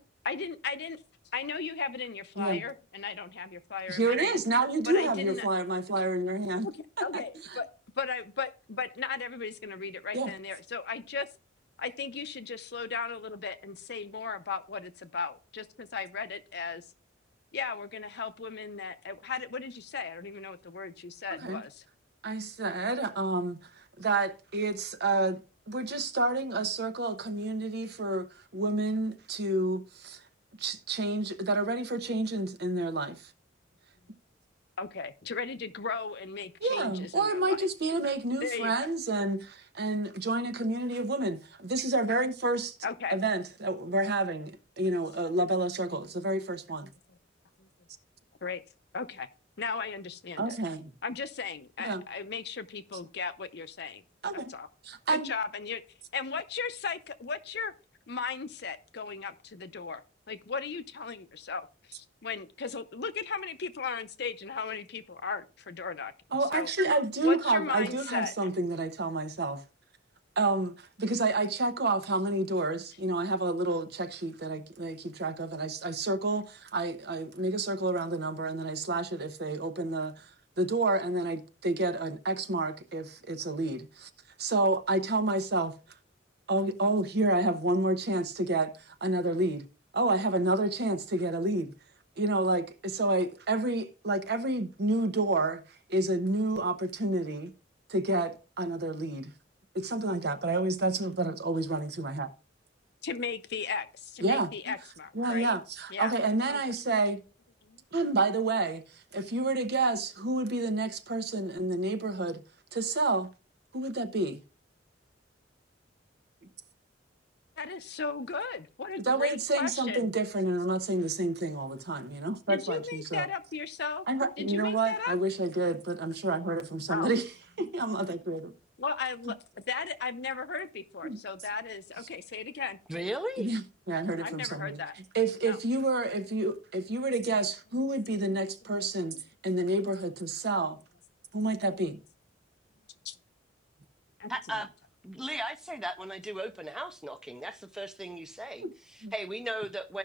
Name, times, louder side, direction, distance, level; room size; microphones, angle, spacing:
voice 1, 0.2-1.0 1.3-4.4 4.8-5.5 6.6-6.7 7.0-7.7 8.0-11.3 11.8-16.8 17.5-21.8 34.8-37.7 38.4-38.7 42.8-43.2 48.4-48.6 48.9-49.3 49.6-50.6 51.0-54.0 54.3-54.7 55.1-55.8 56.1-57.7 58.1-60.0 60.3-61.7 62.2-66.1 66.4-66.7 67.2-68.5 103.0-105.5 105.9-106.2 106.5-106.6 108.4-108.6 117.6-120.1 122.5-124.0 124.4-125.2 126.9-127.1 128.8-132.8 134.2-134.9 135.4-135.6 143.0-143.1 144.2-144.7, left 5 dB, 60° left, 0.7 m, -36 dB
voice 2, 3.9-6.7 7.0-7.2 10.1-10.3 21.4-21.6 22.2-25.4 25.7-28.3 28.5-30.2 30.6-33.2 36.6-42.8 43.1-46.9 50.4-50.9 51.8-52.0 54.2-54.5 54.8-55.3 66.3-69.6 70.4-80.3 80.6-84.1 84.4-85.7 86.5-89.7 89.9-91.7 92.2-95.6 95.9-97.5 97.9-99.3 99.7-102.3 104.2-104.7 105.1-107.2 107.9-108.8 109.1-112.4 112.7-113.3 113.7-114.4 119.0-123.3 124.1-127.2 127.6-128.5 129.3-129.4 131.0-131.2 133.4-134.8 135.1-139.2 139.4-140.8 141.3-142.0 148.6-148.7 149.0-149.1, right 2 dB, 60° right, 0.9 m, -29 dB
voice 3, 132.9-133.5 144.3-144.7 145.0-150.0, right 1 dB, 5° right, 0.7 m, -37 dB
16.5 x 5.7 x 2.4 m
head